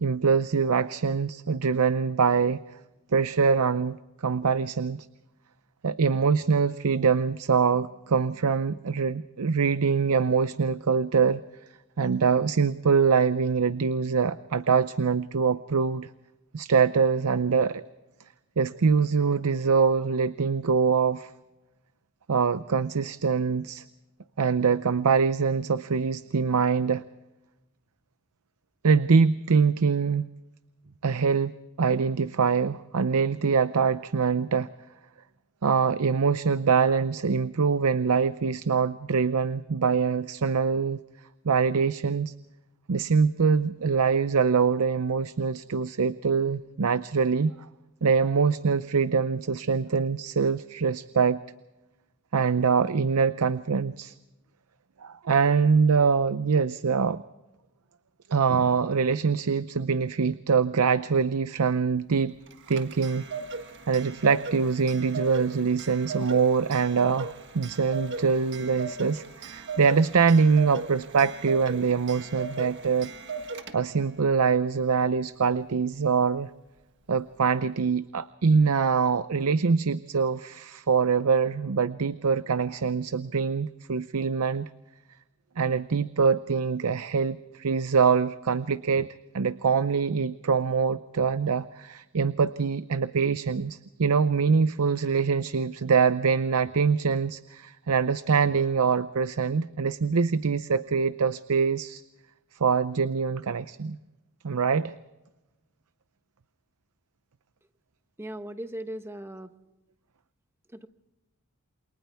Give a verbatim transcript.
impulsive actions driven by pressure and comparisons. Uh, Emotional freedoms uh, come from re- reading emotional culture and uh, simple living reduce uh, attachment to approved status and uh, exclusive deserve letting go of uh, consistence and uh, comparisons of frees the mind. A deep thinking uh, help identify unhealthy attachment, uh, emotional balance improve when life is not driven by external validations. The simple lives allow the emotions to settle naturally. The emotional freedom strengthens self-respect and uh, inner confidence. And uh, yes, uh, uh, relationships benefit uh, gradually from deep thinking and reflective individuals listens more and uh, generalizes the understanding of perspective and the emotional better. A simple lives values qualities or a quantity uh, in uh, relationships of forever but deeper connections bring fulfillment and a deeper think uh, help resolve conflict and uh, calmly it promote and uh, empathy and uh, patience. You know, meaningful relationships there when attentions and understanding are present and the simplicities uh, create a space for genuine connection. I'm right. Yeah, what you said is uh,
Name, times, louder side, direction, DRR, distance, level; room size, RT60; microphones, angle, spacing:
voice 1, 0.0-2.8 3.1-4.0 4.2-5.1 5.8-11.4 12.0-16.1 16.5-17.8 18.6-21.3 22.3-23.8 24.4-27.0 28.8-30.3 31.0-34.7 35.6-41.0 41.4-42.3 42.9-47.7 48.0-51.4 52.3-54.1 55.0-57.2 58.3-62.4 62.7-63.3 63.9-73.1 73.7-76.5 77.1-84.7 85.6-89.1 89.3-102.0 102.6-104.0 104.4-104.9, right 5 dB, 80° right, 14 dB, 0.6 m, -24 dB
Clock, 62.5-74.1, right 4 dB, 55° right, 1.6 m, -38 dB
voice 2, 108.2-109.5 110.7-110.9, right 1 dB, 10° right, 9 dB, 1.1 m, -38 dB
28.5 x 26.0 x 3.5 m, 1.0 s
head